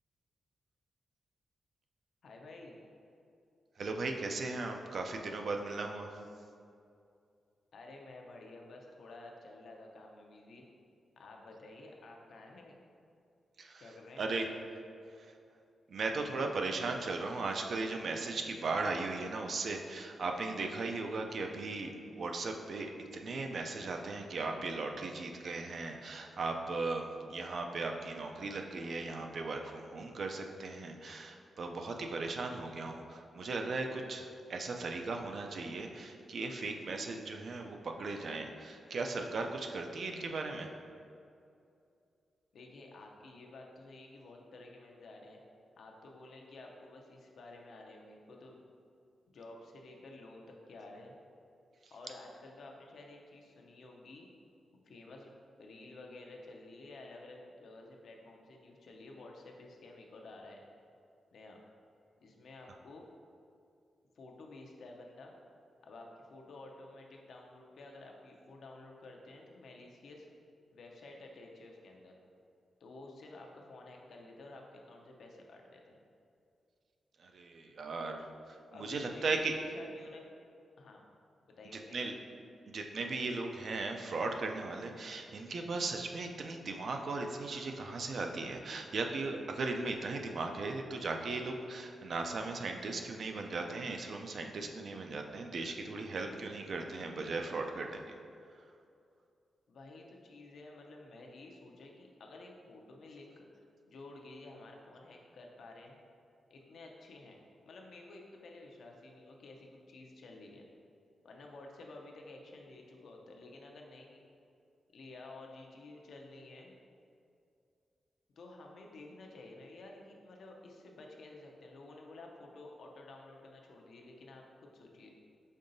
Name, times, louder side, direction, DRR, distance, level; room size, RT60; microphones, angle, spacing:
voice 1, 2.2-2.8 7.7-10.7 11.2-12.8 13.8-14.3 42.5-45.4 45.8-48.6 49.3-51.2 51.9-54.3 54.8-55.3 55.6-60.6 61.3-61.6 62.2-63.1 64.2-65.3 65.8-70.3 70.7-72.2 72.8-76.0 78.7-80.2 80.8-81.0 81.5-82.1 99.7-103.5 103.9-106.0 106.5-107.4 107.7-110.7 111.2-114.2 114.9-116.7 118.3-125.1, left 2 dB, 65° left, 1 dB, 0.5 m, -52 dB
voice 2, 3.8-6.2 13.6-14.8 15.2-15.3 15.9-40.8 77.2-79.5 81.7-82.2 82.7-98.1, right 3 dB, 50° right, 3 dB, 0.4 m, -37 dB
5.3 x 3.8 x 2.6 m, 2.5 s
wide cardioid pair, 150°, 0 cm